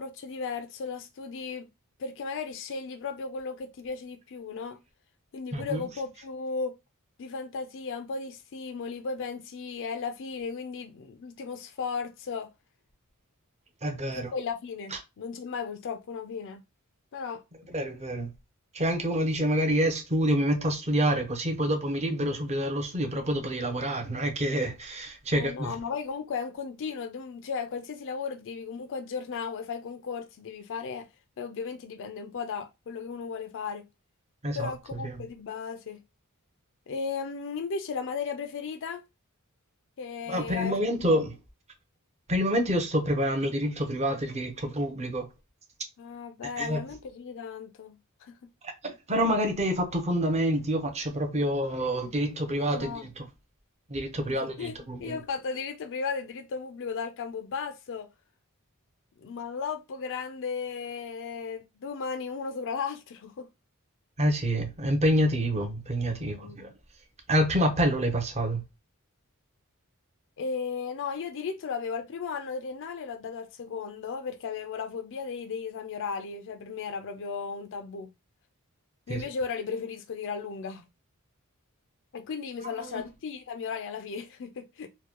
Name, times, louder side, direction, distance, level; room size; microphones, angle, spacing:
voice 1, 0.0-1.7 2.0-4.8 5.3-6.7 7.2-12.5 14.1-16.6 17.1-17.4 25.3-31.1 31.4-33.9 34.5-36.0 36.9-39.0 40.0-41.2 46.0-48.5 52.6-53.1 54.4-54.8 55.0-58.1 59.2-63.5 66.2-66.7 70.4-78.1 79.1-80.8 82.1-84.9, left 5 dB, 60° left, 0.4 m, -35 dB
voice 2, 5.5-5.9 13.8-14.3 14.9-15.0 17.7-18.3 18.7-25.7 34.4-35.2 40.3-41.4 42.3-45.3 46.6-46.8 48.8-53.3 53.9-55.2 64.2-66.7 67.3-68.6 79.1-79.2 82.8-83.1, equal, 30° right, 0.8 m, -27 dB
4.4 x 2.2 x 2.9 m
head